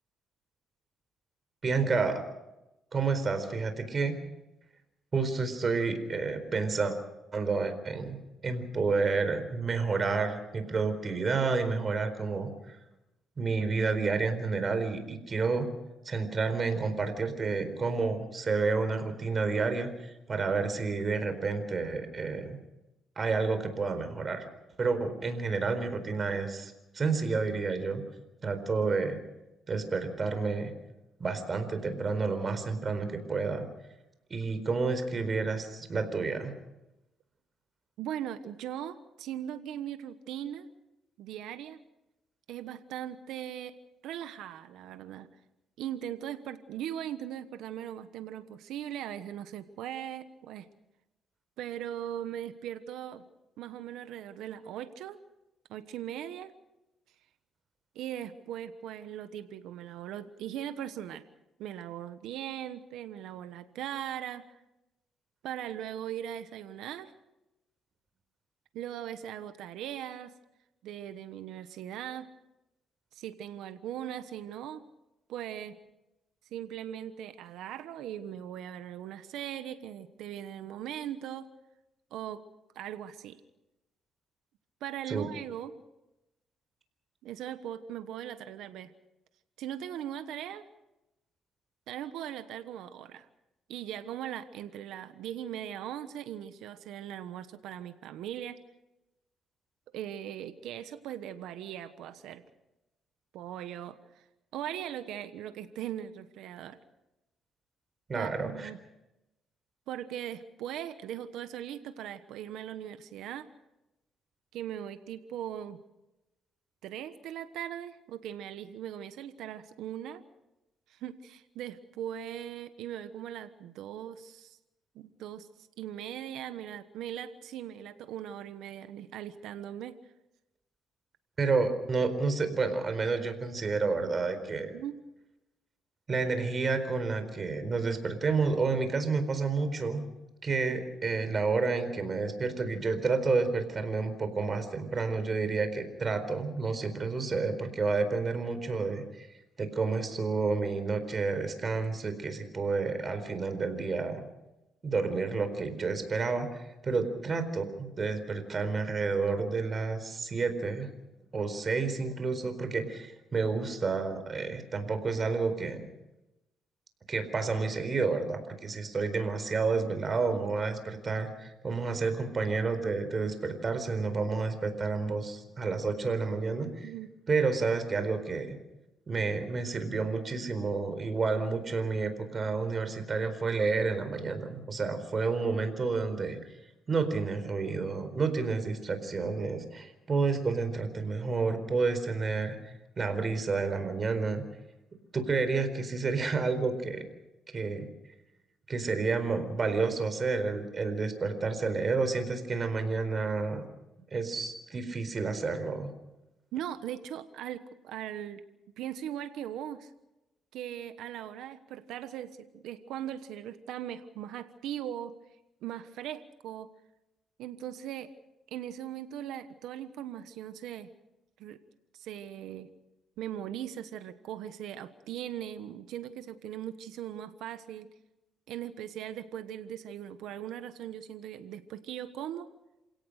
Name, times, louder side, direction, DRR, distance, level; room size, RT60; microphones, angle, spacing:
voice 1, 1.6-2.2 2.9-4.2 5.1-7.0 7.3-12.8 13.4-15.7 16.0-22.6 23.2-24.5 24.8-28.0 28.4-29.2 29.7-30.7 31.2-33.7 34.3-36.5 85.1-85.3 108.1-108.7 131.4-134.7 136.1-140.1 140.4-149.3 149.6-154.2 154.8-160.9 161.3-165.8 167.1-176.9 177.3-178.6 179.1-186.4 186.9-194.4 195.1-197.0 197.5-197.9 198.7-203.7 204.1-205.9, right 4 dB, 40° right, 9 dB, 4.3 m, -30 dB
voice 2, 38.0-40.7 41.2-41.8 42.5-43.8 44.0-45.3 45.8-50.7 51.6-53.2 53.6-55.2 55.7-56.5 57.9-61.2 61.6-64.6 65.4-67.1 68.7-70.3 70.8-72.3 73.1-74.8 75.3-75.8 76.5-81.5 82.1-82.4 82.7-83.4 84.8-85.7 87.2-88.9 89.6-90.6 91.9-93.3 93.7-98.6 99.9-102.4 103.3-104.2 104.5-106.8 108.1-108.8 109.9-113.5 114.5-115.8 116.8-120.2 120.9-124.6 124.9-130.0 134.7-135.0 157.0-157.1 176.8-177.1 206.5-208.4 208.8-209.9 210.5-215.1 215.6-216.7 217.4-218.1 218.5-220.9 221.4-221.6 221.9-222.7 223.2-227.9 228.5-232.5, right 10 dB, 85° right, 10 dB, 1.2 m, -39 dB
28.0 x 17.5 x 6.5 m, 0.94 s
cardioid pair, 90°, 0 cm